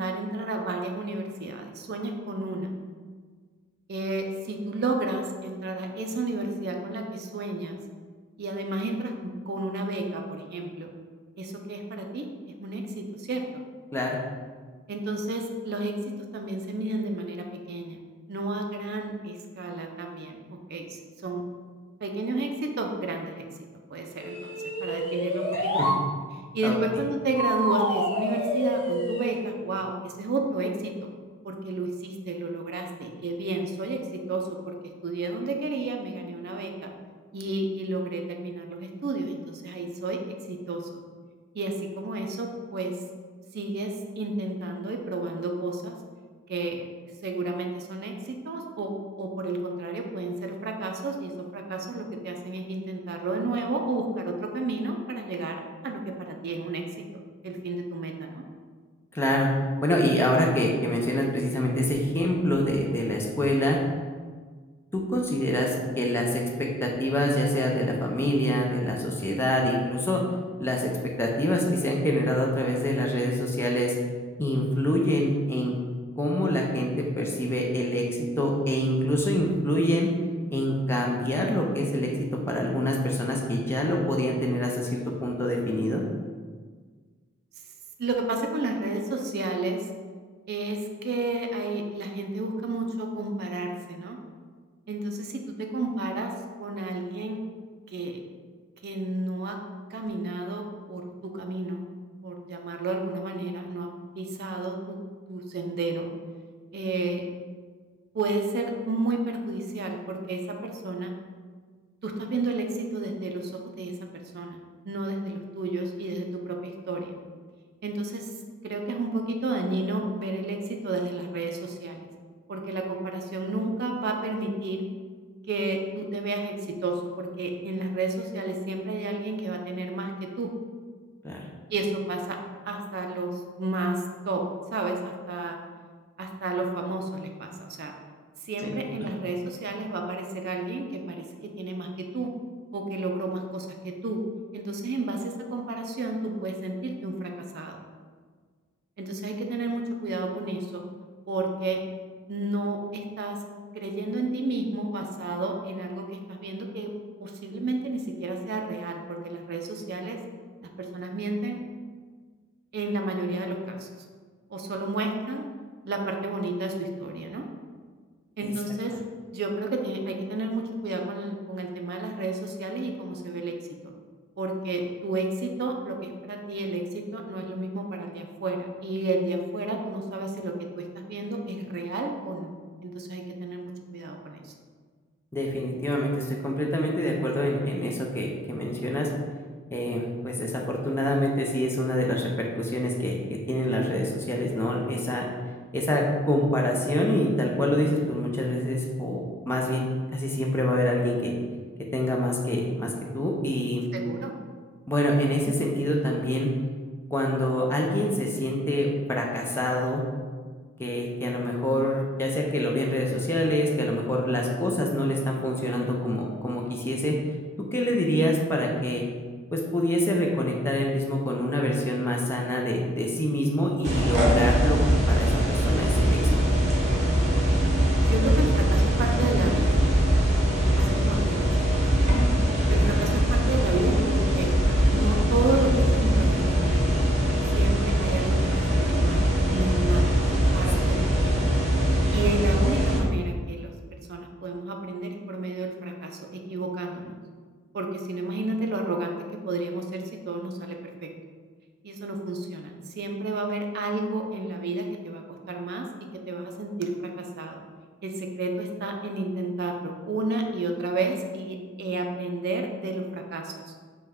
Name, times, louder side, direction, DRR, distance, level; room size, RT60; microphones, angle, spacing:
voice 1, 0.0-2.7 3.9-7.8 8.4-10.9 11.4-12.3 12.6-13.4 14.9-15.9 16.3-18.0 18.3-20.4 20.7-21.4 22.0-23.5 23.9-24.6 24.8-26.1 26.5-31.1 31.4-34.0 34.3-34.8 35.0-36.9 37.3-40.2 40.5-41.0 41.5-42.9 43.5-46.0 46.5-46.9 47.2-57.1 57.4-58.4 88.0-89.9 90.5-94.2 94.9-96.3 96.6-97.4 97.9-98.2 98.8-99.6 99.9-101.8 102.2-103.9 104.2-105.0 105.3-106.1 106.7-107.3 108.1-111.1 112.0-114.6 114.8-117.1 117.8-118.3 118.6-122.0 122.5-124.8 125.5-130.1 130.4-130.5 131.7-132.4 132.6-134.4 134.7-135.6 136.2-137.9 138.5-141.9 142.1-142.3 142.7-144.2 144.5-147.8 149.0-150.8 151.3-151.8 152.3-153.4 153.7-156.9 157.2-160.2 160.8-161.6 162.7-163.9 164.5-165.5 165.8-167.4 168.4-168.9 169.3-173.5 173.8-173.9 174.4-182.5 182.8-184.5 203.9-204.3 228.0-229.8 230.8-232.0 232.7-236.8 237.5-241.4 242.1-243.7 244.1-247.2 247.7-249.2 249.5-251.1 251.8-255.9 256.3-257.6 258.0-263.6, right 2 dB, 55° right, 4 dB, 0.4 m, -31 dB
sound 1, 24.2-26.0 27.4-29.4, equal, 30° left, 0.9 m, -28 dB
voice 2, 25.5-25.9 26.6-26.8 59.1-59.5 59.8-63.8 64.9-66.4 66.8-70.2 70.6-70.9 71.2-73.9 74.4-75.7 76.2-80.1 80.5-86.0 131.2-131.4 138.6-138.7 168.4-168.5 185.3-189.1 189.7-195.3 195.7-199.8 200.1-201.3 201.9-203.9 204.9-206.5 207.1-210.0 210.8-217.2 217.7-219.0 219.5-224.8 225.1-226.5 232.8-232.9 240.7-240.8, left 1 dB, 10° left, -1 dB, 0.5 m, -26 dB
sound 2, 223.8-243.0, equal, 35° right, 0.8 m, -22 dB
5.4 x 2.2 x 3.5 m, 1.5 s
head